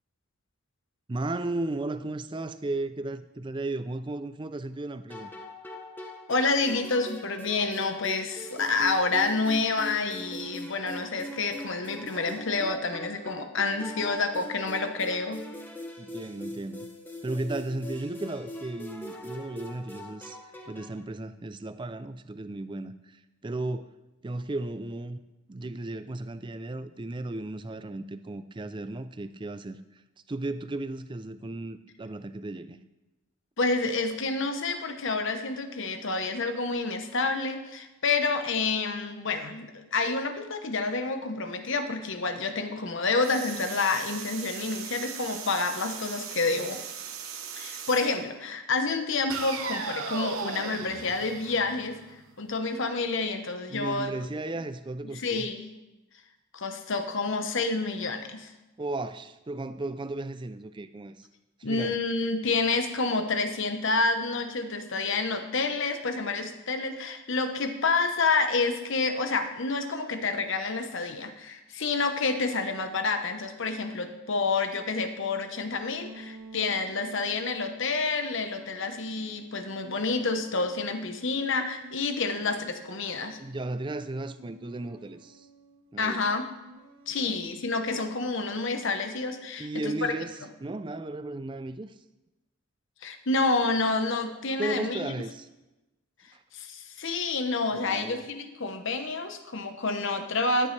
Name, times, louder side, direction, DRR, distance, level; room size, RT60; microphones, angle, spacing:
voice 1, 1.1-5.3 16.0-16.9 17.2-20.4 20.7-23.9 24.2-25.2 25.5-30.0 30.3-32.8 53.7-55.5 58.8-61.3 61.6-62.0 83.4-85.5 85.9-86.3 87.2-87.3 89.6-91.9 94.6-95.5 97.7-98.3, right 2 dB, 20° right, 12 dB, 0.4 m, -35 dB
sound 1, 5.1-21.0, equal, 10° left, 0.9 m, -42 dB
voice 2, 6.3-15.4 33.6-46.8 47.6-52.0 52.4-54.1 55.1-55.7 56.5-58.5 61.6-83.4 86.0-86.5 87.1-90.1 93.0-95.2 96.5-100.7, left 3 dB, 55° left, 7 dB, 1.0 m, -28 dB
sound 2, 43.2-48.2 49.3-52.2, right 5 dB, 70° right, 1.1 m, -38 dB
sound 3, 75.5-81.2 81.8-87.1, right 1 dB, 85° right, 1.1 m, -52 dB
13.0 x 10.0 x 3.3 m, 1.0 s
head